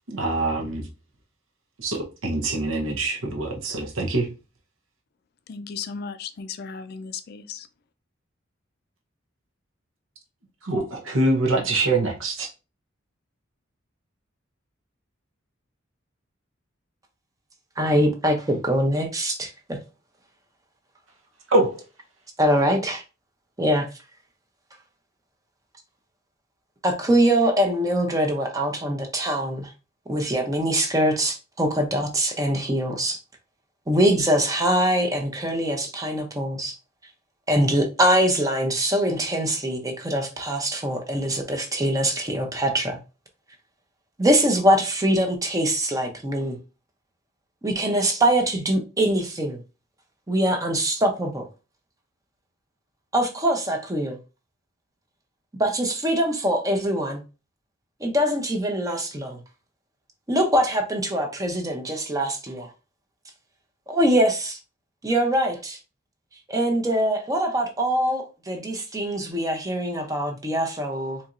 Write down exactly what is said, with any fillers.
um, sort of painting an image with words. So thank you. Thank you so much. Thanks for having this space. Cool. Who would like to share next? I I could go next. Oh, is that all right? Yeah. Akuyo and Mildred were out on the town with their miniskirts, polka dots, and heels, wigs as high and curly as pineapples, and l- eyes lined so intensely they could have passed for Elizabeth Taylor's Cleopatra. This is what freedom tastes like, me. We can aspire to do anything. We are unstoppable. Of course, Akuyo. But is freedom for everyone? It doesn't even last long. Look what happened to our president just last year. Oh, yes, you're right. And uh, what about all the these things we are hearing about Biafra? Oh?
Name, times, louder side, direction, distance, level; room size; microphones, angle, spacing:
voice 1, 0.1-0.8 1.8-4.3 10.6-12.5 21.5-21.8, right 2 dB, 85° right, 0.9 m, -24 dB
voice 2, 5.5-7.7, left 6 dB, 50° left, 0.4 m, -35 dB
voice 3, 17.8-19.8 22.4-23.0 23.6-23.9 26.8-29.7 30.1-33.2 33.9-36.8 37.5-43.0 44.2-46.6 47.6-49.6 50.3-51.5 53.1-54.2 55.6-57.2 58.0-59.4 60.3-62.7 63.9-64.6 65.0-65.8 66.5-71.2, right 1 dB, 15° right, 0.6 m, -23 dB
4.1 x 2.9 x 2.5 m
head